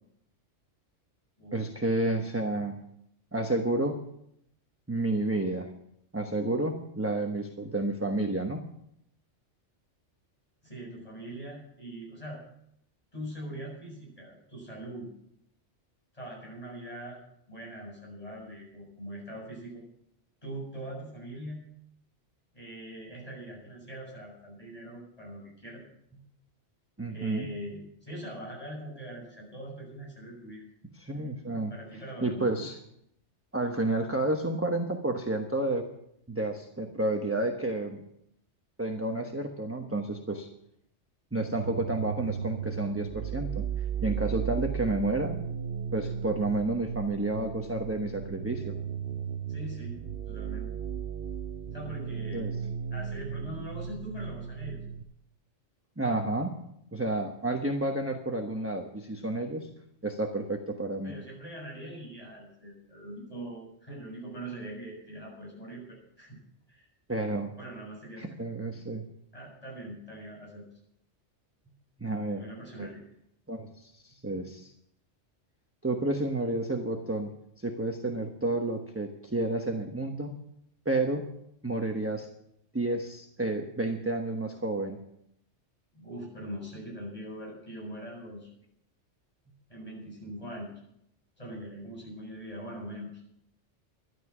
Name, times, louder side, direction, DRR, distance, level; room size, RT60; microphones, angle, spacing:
voice 1, 1.5-2.8 3.3-4.0 4.9-5.7 6.1-8.6 27.0-27.5 31.0-31.7 32.2-32.8 33.5-35.8 36.3-38.0 38.8-40.5 41.3-43.6 44.0-45.4 45.9-48.8 52.3-52.5 56.0-56.5 56.9-59.7 60.0-61.1 67.1-67.5 68.2-69.0 72.0-72.4 72.8-72.9 73.5-74.7 75.8-80.3 80.8-81.3 81.6-82.3 82.7-85.0, right 2 dB, 10° right, 3 dB, 1.0 m, -30 dB
voice 2, 10.6-12.4 13.1-15.1 16.1-17.2 17.5-19.8 20.4-21.6 22.5-25.8 27.1-30.7 31.7-32.4 49.5-50.0 50.3-50.7 51.7-52.5 52.9-54.8 61.0-66.4 66.7-66.9 67.6-68.2 69.3-70.6 72.4-73.0 85.9-88.5 89.7-90.7 91.4-93.2, right 1 dB, 30° left, -3 dB, 7.5 m, -42 dB
sound 1, 41.4-55.0, right 8 dB, 60° right, 0.9 m, -35 dB
13.0 x 11.5 x 6.2 m, 0.74 s
omnidirectional pair, 1.2 m